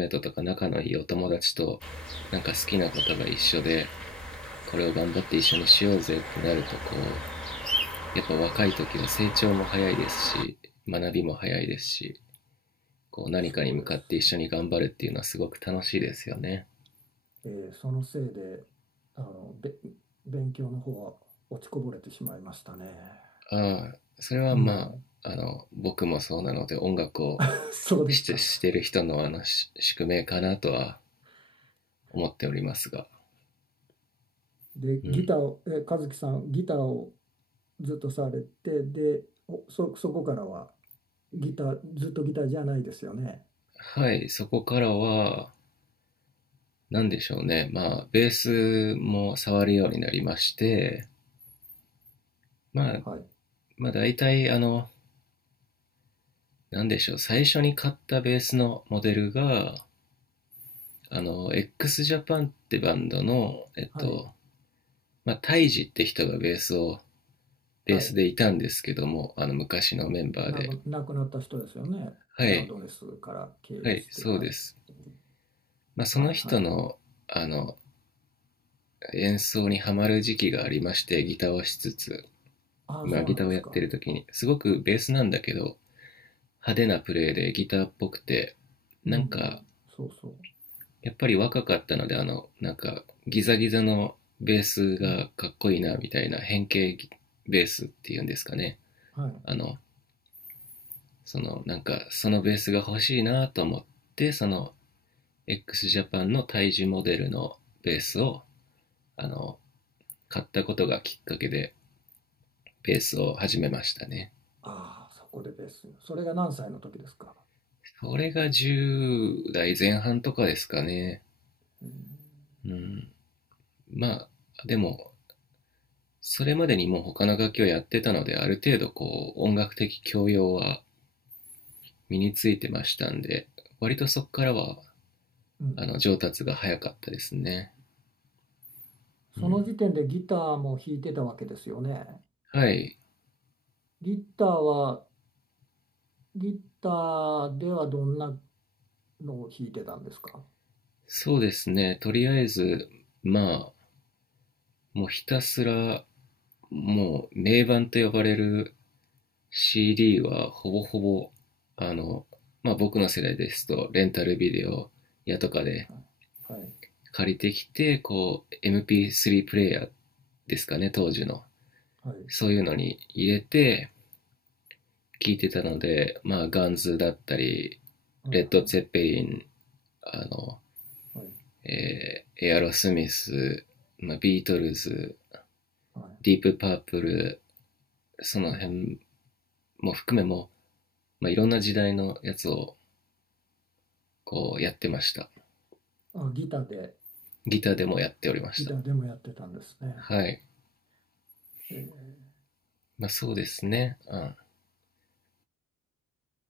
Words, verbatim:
とか仲のいいお友達となんか好きなことが一緒で、これを頑張って一緒にしようぜってなると、こうやっぱ若い時は成長も早いですし、学びも早いですし、こう何かに向かって一緒に頑張るっていうのはすごく楽しいですよね。えーそのせいであのべ勉強の方は落ちこぼれてしまいましたね。ああ、それはうまん、あ、あの、僕もそうなので、音楽をそうでしすて、か。してる人のあのし宿命かなとは思っておりますが。で、うギん。ターを、え、和樹さん、ギターをずっとされて、で、おそ、そこからはギター、ずっとギターじゃないですよね。はい、そこからは、なんでしょうね。まあ、ベースも触るようになりまして、まあ、はい。まあ大体、あの、なんでしょう。最初に買ったベースのモデルが、あの、x ジャパンってバンドの、えっはい。と、まあ、タイジって人がベースを、ベーはい。スでいたんですけども、あの、昔のメンバー亡で。く、亡くなった人ですよね。はアい、ドレスから経は由い、して、そうはでい。す。まあ、そのはいは人い。の、あの、演奏にハマる時期がありまして、ギターをしつつ、ああ、まあ、そうギなタんーをでやすってか。る時に、すごくベースなんだけど、派手なプレイでギターっぽくて、うなんか、ん、そうそう。やっぱり若かったので、あの、なんか、ギザギザのベースうん、がかっこいいな、みたいな変形ギベースっていうんですかね。はい。あの、その、なんか、そのベースが欲しいなと思って、その、x ジャパンの対峙モデルのベースを、あの、買ったことがきっかけで、ベースを始めましたね。ああ、そこでベース。それが何歳の時ですか？それがじゅう代前半とかですかね。うん、うん。まあ、でも、それまでにもう他の楽器をやってたので、ある程度こう、音楽的教養は身についてましたんで、割とそこからは、うあん。の、上達が早かったですね。うそのん。時点でギターも弾いてたわけですよね。はい。ギターは、ギターではどんなのを弾いてたんですか？そうですね。とりあえず、まあ、もうひたすら、もう名盤と呼ばれる シーディー はほぼほぼ、あの、まあ僕の世代ですと、レンタルビデオ屋とかではい。借りてきて、こう、エムピースリー プレイヤーですかね、当時の。はい。そういうのに入れて聴いてたので、まあ、ガンズだったり、はいレッド・はツェッペリン、あの、い。はい。えーエアロスミス、まあ、ビートルズ、はい。ディープ・パープル、その辺も含めも、まあ、いろんな時代のやつをこうやってました。あ、ギターで、ギターでもやっておりましギた。ターでもやってたんですね。はい。えーまあそうですね。うん。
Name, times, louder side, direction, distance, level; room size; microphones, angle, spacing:
voice 1, 0.0-1.8 2.3-3.9 4.7-7.2 8.1-10.5 10.9-12.1 13.1-16.6 23.5-24.8 25.2-27.4 28.1-31.0 32.1-33.0 35.0-35.2 43.8-45.5 46.9-51.0 52.7-53.0 53.8-54.9 56.7-59.8 61.1-64.3 65.3-67.0 67.9-70.7 72.4-72.7 73.8-74.7 76.0-76.9 77.3-77.7 79.0-82.2 83.0-85.7 86.0-86.3 86.6-88.5 89.1-89.6 91.0-94.1 94.4-97.0 97.5-98.7 99.5-99.8 101.3-103.8 104.2-104.7 105.5-107.5 107.8-108.4 109.2-109.6 110.3-111.7 112.8-114.3 118.0-121.2 122.6-123.1 123.9-124.2 124.5-125.0 126.2-130.8 132.1-133.4 133.8-134.8 135.8-137.7 139.4-139.6 142.5-142.9 151.1-152.9 153.2-153.7 154.9-156.0 156.7-158.7 159.5-161.3 161.8-162.2 162.6-164.9 165.3-165.9 167.1-169.9 170.5-171.4 172.3-173.9 175.2-177.7 178.3-179.4 180.1-180.6 181.6-183.6 184.0-185.4 186.2-187.4 188.2-189.0 189.8-190.5 191.2-192.7 194.3-195.3 197.5-198.7 200.0-200.4 201.6-201.8 203.0-204.3, left 5 dB, 30° left, 0.7 m, -27 dB
sound 1, 1.8-10.5, equal, ahead, 1.8 m, -35 dB
voice 2, 13.5-13.9 17.4-18.6 19.2-20.0 20.2-21.2 21.5-23.3 24.5-25.0 27.4-28.4 31.3-31.5 34.7-37.1 37.8-40.7 41.3-43.4 53.0-53.2 63.9-64.3 67.9-68.1 70.5-72.2 72.4-74.5 75.0-75.2 76.1-76.6 82.9-83.9 89.0-89.6 90.0-90.5 95.0-95.2 99.1-99.4 114.6-117.3 121.8-122.5 135.6-135.8 139.3-142.2 144.0-145.0 146.3-148.4 149.2-150.5 165.9-166.0 166.5-166.7 172.0-172.3 178.2-178.4 181.1-181.3 185.9-186.2 188.5-188.7 196.1-196.9 198.6-200.0 201.7-202.3, right 2 dB, 15° right, 1.3 m, -32 dB
6.4 x 2.4 x 2.7 m
cardioid pair, 90°, 30 cm